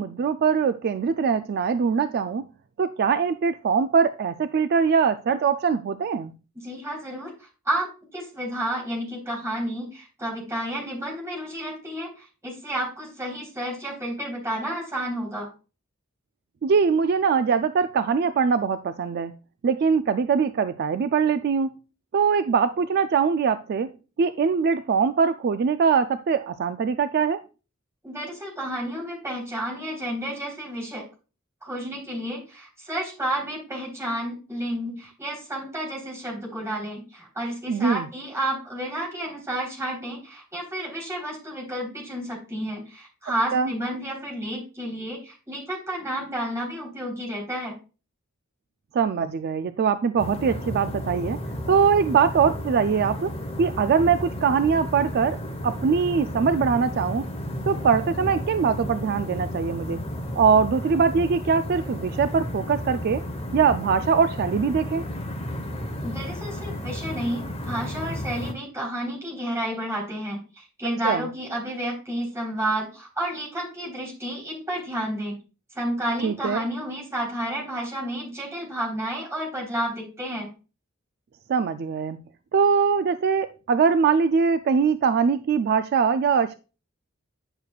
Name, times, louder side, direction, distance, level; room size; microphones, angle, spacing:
voice 1, 0.0-2.5 2.8-6.3 16.6-19.3 19.6-21.8 22.1-23.9 24.2-27.4 37.7-38.0 43.5-43.7 48.9-51.4 51.7-53.3 53.6-55.4 55.6-57.3 57.7-60.0 60.3-63.2 63.5-65.0 71.0-71.2 76.2-76.7 81.5-82.2 82.5-86.6, right 6 dB, 50° right, 0.3 m, -22 dB
voice 2, 6.6-15.5 28.0-31.0 31.6-47.7 66.0-75.4 75.7-80.5, right 1 dB, 15° right, 3.5 m, -31 dB
sound 1, 50.2-68.5, equal, 30° left, 1.0 m, -33 dB
10.0 x 6.6 x 2.3 m
head